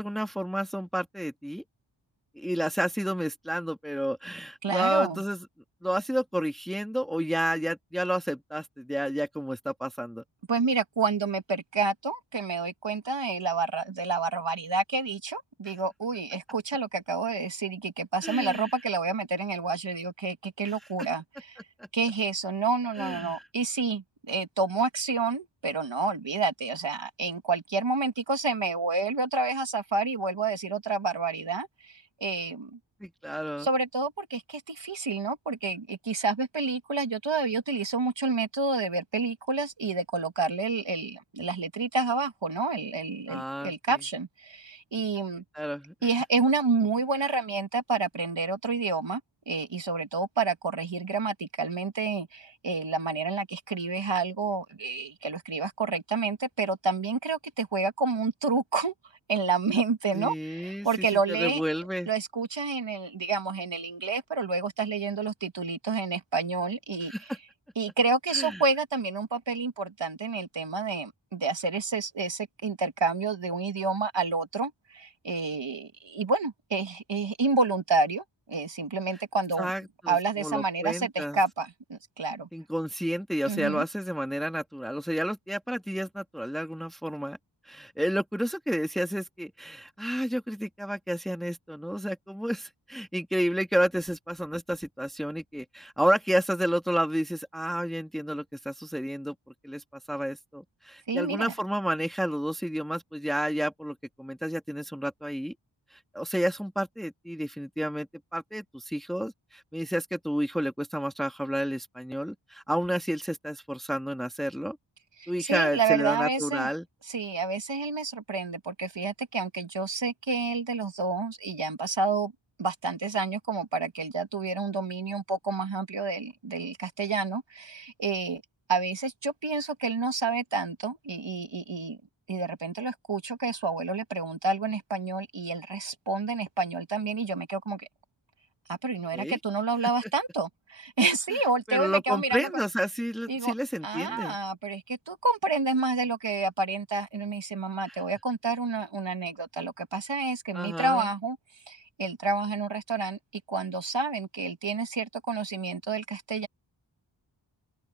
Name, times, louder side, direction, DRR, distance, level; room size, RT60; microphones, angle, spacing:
voice 1, 0.0-1.6 2.4-5.5 5.8-10.2 18.2-18.7 21.8-21.9 23.0-23.4 33.0-33.7 43.3-44.0 45.5-46.1 60.1-62.1 67.1-67.2 68.3-68.6 79.6-81.4 82.5-87.4 87.6-99.3 99.6-105.5 105.9-114.8 115.3-116.8 139.1-139.4 140.0-140.1 141.7-144.4 147.9-148.0 150.5-151.1, equal, ahead, 2.2 m, -31 dB
voice 2, 4.6-5.2 10.5-21.6 21.9-32.8 33.6-45.4 46.0-49.2 49.5-58.9 59.3-61.6 62.1-67.1 67.8-79.7 80.1-82.5 83.5-83.8 101.1-101.5 115.2-116.7 117.1-122.3 122.6-128.4 128.7-132.0 132.3-137.9 138.7-142.5 143.3-143.5 143.8-151.4 151.7-156.5, right 4 dB, 65° right, 1.9 m, -29 dB
open air
wide cardioid pair, 65°, 46 cm